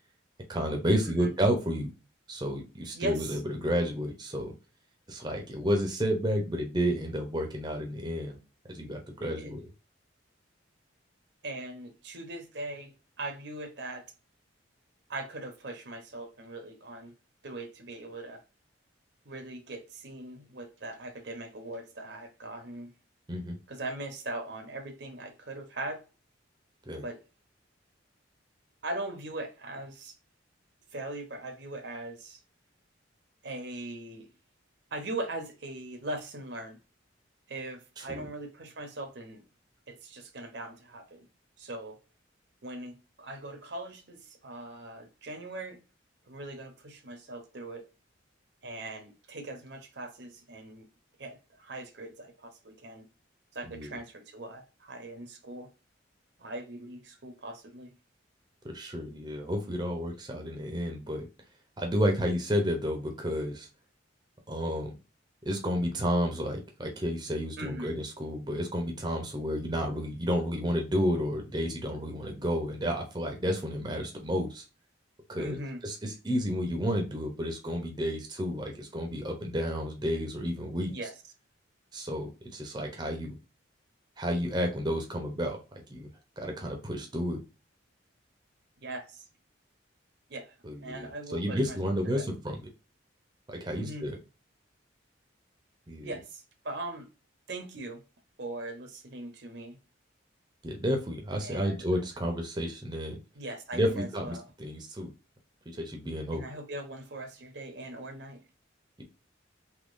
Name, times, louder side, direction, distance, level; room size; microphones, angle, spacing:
voice 1, 0.5-1.9 2.3-4.5 5.1-8.4 8.7-9.6 23.3-23.6 26.9-27.0 38.0-38.3 53.7-54.0 58.6-61.3 61.8-63.7 64.5-65.0 65.4-74.6 75.3-75.6 75.8-80.9 81.9-83.4 84.2-85.6 85.9-86.1 86.4-87.4 90.6-92.6 93.5-94.2 95.9-96.1 100.6-103.2 103.7-105.1 105.7-106.4, equal, 20° right, 0.6 m, -31 dB
voice 2, 2.9-3.4 9.2-9.5 11.4-14.0 15.1-17.1 17.4-18.4 19.3-22.9 23.7-26.0 27.0-27.2 28.8-30.2 30.9-32.4 33.4-34.3 34.9-36.8 37.5-39.4 39.9-41.3 41.6-42.0 42.6-45.8 46.2-47.9 48.6-50.9 51.2-53.1 53.5-55.7 56.4-57.9 67.6-67.9 75.3-75.8 80.9-81.1 88.8-89.3 90.3-90.5 90.8-91.8 92.0-92.3 93.7-94.1 96.0-97.1 97.5-98.0 98.4-99.8 101.4-101.8 103.3-104.5 106.3-108.4, right 2 dB, 60° right, 0.8 m, -40 dB
3.6 x 2.8 x 2.5 m
head